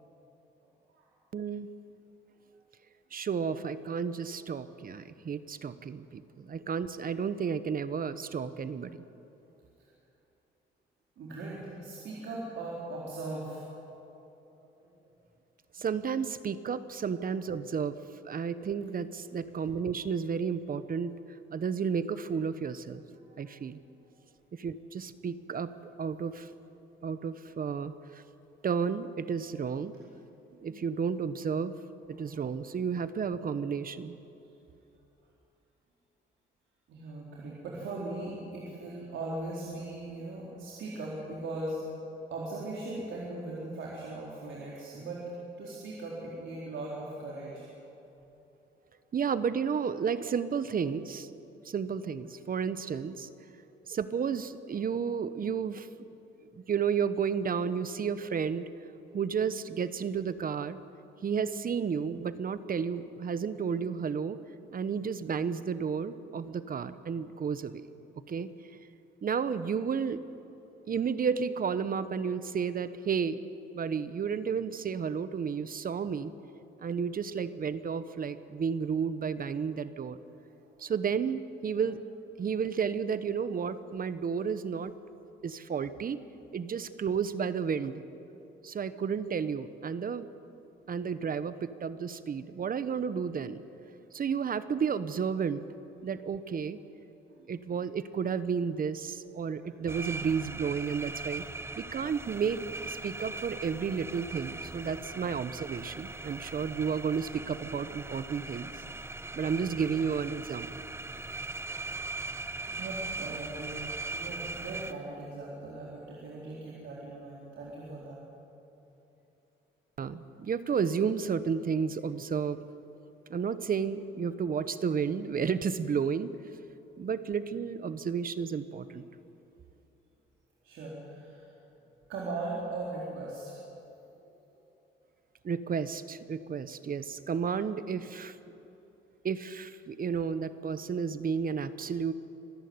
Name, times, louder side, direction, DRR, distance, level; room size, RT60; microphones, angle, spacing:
voice 1, 0.6-1.1 11.2-13.7 14.6-15.0 23.2-23.5 32.1-32.2 36.9-41.8 42.3-45.2 45.6-47.6 80.8-80.9 99.6-99.7 101.8-101.9 108.2-108.3 109.2-109.6 111.0-111.1 112.7-118.2 130.6-131.5 132.1-133.6, right 2 dB, 70° right, -5 dB, 4.4 m, -39 dB
voice 2, 1.3-1.7 3.1-9.0 15.7-18.0 18.2-21.2 21.5-23.0 23.4-23.8 24.5-26.5 27.0-28.2 28.6-29.9 30.6-31.7 32.1-34.2 49.1-51.3 51.6-53.3 53.9-55.9 56.7-58.7 59.1-60.8 61.2-64.4 64.7-67.8 68.3-68.5 69.2-70.2 70.9-73.4 73.7-76.3 76.8-80.2 80.8-82.0 82.4-84.9 85.4-86.2 86.5-87.9 88.6-90.3 90.9-93.6 94.1-95.6 96.0-96.8 97.5-101.4 101.8-108.7 109.3-110.8 120.0-122.6 123.3-126.3 127.0-129.0 135.4-138.4 139.2-142.1, right 6 dB, 45° right, 13 dB, 1.1 m, -32 dB
sound 1, 99.9-114.9, right 3 dB, 15° right, 0.9 m, -40 dB
26.5 x 15.0 x 9.7 m, 2.9 s
cardioid pair, 90°, 20 cm